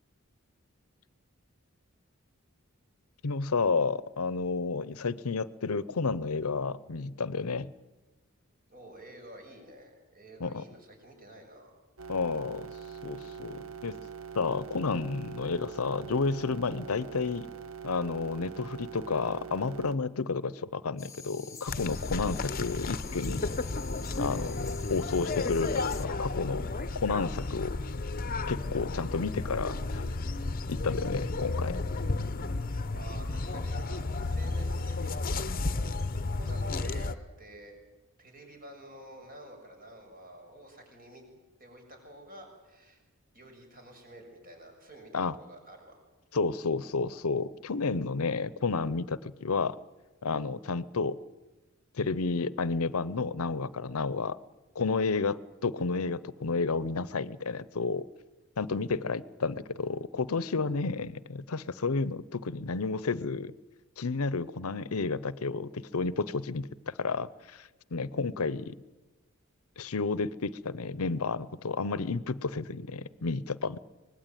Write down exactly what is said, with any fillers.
昨日さ、あの、最近やってるコナンの映画見に行ったんだよね。おう、映画いいね。映画いいな。うん。最近見てないな。ああ、そうそう。でさ、コナンの映画さ、上映する前に大体、あの、ネットフリとか、アマプラもやってるかどうかちょっとわかんないけど、過去のコナン作一挙に、あの、放送してくれるからさ、過去のコナン作を結構ちゃんと見てから行ったんだよね、今回。コナンの映画ってテレビ版の何話から何話を先に見ておいた方がより楽しめるみたいな、そういうの見たことあ、があるわ。そうそうそうそう。去年のね、コナン見たときは、あの、ちゃんとテレビアニメ版の何話から何話、この映画とこの映画とこの映画を見なさいみたいなやつを、ちゃんと見てから行ったんだけど、今年はね、確かそういうの特に何もせず、気になるコナン映画だけを適当にポチポチ見てったから、ちょっとね、今回、主要で出てきたね、メンバーのことをあんまりインプットせずにね、見に行っちゃったんだ。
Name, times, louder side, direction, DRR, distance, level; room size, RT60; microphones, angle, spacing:
voice 1, 3.2-7.7 10.4-10.6 12.1-12.7 13.0-14.0 14.3-17.5 17.8-23.4 24.2-26.7 27.0-27.8 28.5-30.0 30.7-31.7 45.1-45.3 46.3-49.8 50.2-51.2 52.0-54.4 54.8-58.1 58.6-63.5 64.0-68.8 69.8-73.8, left 4 dB, 90° left, 18 dB, 0.7 m, -31 dB
voice 2, 8.7-11.8 32.9-37.7 38.2-41.2 41.6-43.0 43.3-46.0, right 1 dB, 40° right, 3 dB, 6.7 m, -50 dB
sound 1, 12.0-20.0, right 6 dB, 65° right, 0.8 m, -43 dB
sound 2, 21.0-26.1, left 6 dB, 15° left, 1.2 m, -47 dB
sound 3, 21.7-37.1, left 3 dB, 40° left, 0.8 m, -33 dB
24.5 x 19.5 x 9.1 m, 1.2 s
head